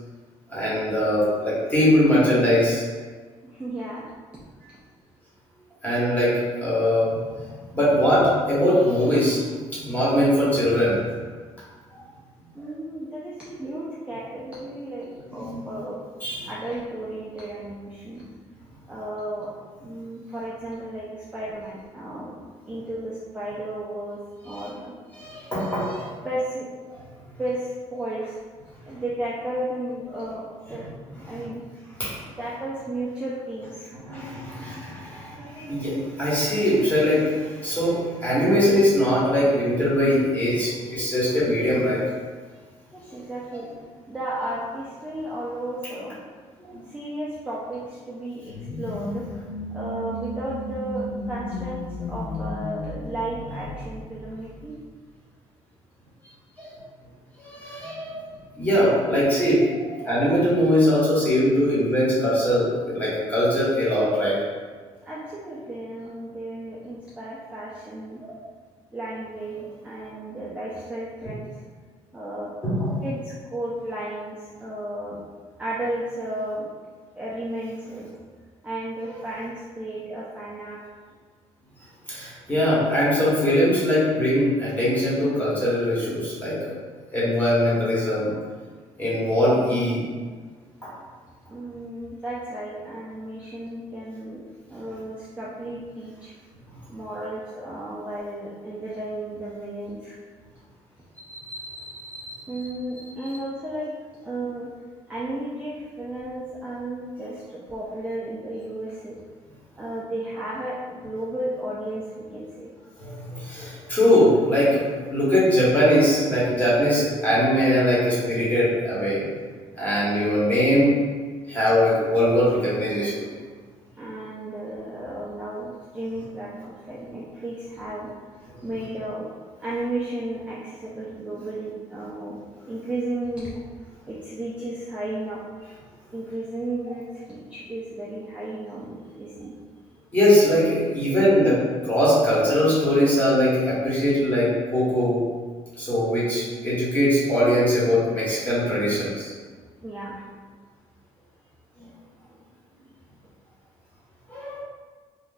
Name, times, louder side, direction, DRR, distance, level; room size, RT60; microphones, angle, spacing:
voice 1, 0.5-2.8 5.8-7.2 7.7-9.4 9.8-11.0 11.9-12.0 15.4-15.6 16.2-16.5 24.5-24.6 25.2-26.1 31.2-31.4 32.0-32.2 34.0-42.0 43.5-43.6 46.6-46.8 56.6-56.7 57.4-58.2 58.6-64.4 68.2-68.3 72.6-73.0 82.1-86.7 87.1-88.3 89.0-90.0 90.8-90.9 101.2-102.4 113.0-114.8 115.1-119.3 119.8-121.0 121.5-123.2 140.1-145.2 145.8-149.3 151.8-151.9 154.3-154.6, equal, 15° left, -8 dB, 1.2 m, -21 dB
voice 2, 3.4-4.1 12.5-16.0 16.4-18.2 18.9-19.5 19.8-22.4 22.7-24.9 26.2-26.7 27.4-28.4 28.9-30.9 31.3-31.6 32.4-33.9 42.9-43.7 44.1-46.2 46.9-49.4 49.7-54.8 65.1-68.2 68.9-71.5 72.1-72.5 73.0-75.2 75.6-76.7 77.1-78.1 78.6-80.8 91.5-94.4 94.7-96.3 96.9-100.2 102.5-103.9 104.2-104.7 105.1-109.2 109.8-112.7 124.0-128.1 128.6-132.4 132.7-133.5 134.0-135.4 136.1-139.5 149.8-150.3 153.2-153.3, right 1 dB, 10° right, -7 dB, 0.4 m, -33 dB
sound 1, 48.4-54.9, left 1 dB, 75° left, 0.4 m, -34 dB
2.6 x 2.3 x 3.8 m, 1.5 s
cardioid pair, 140°, 12 cm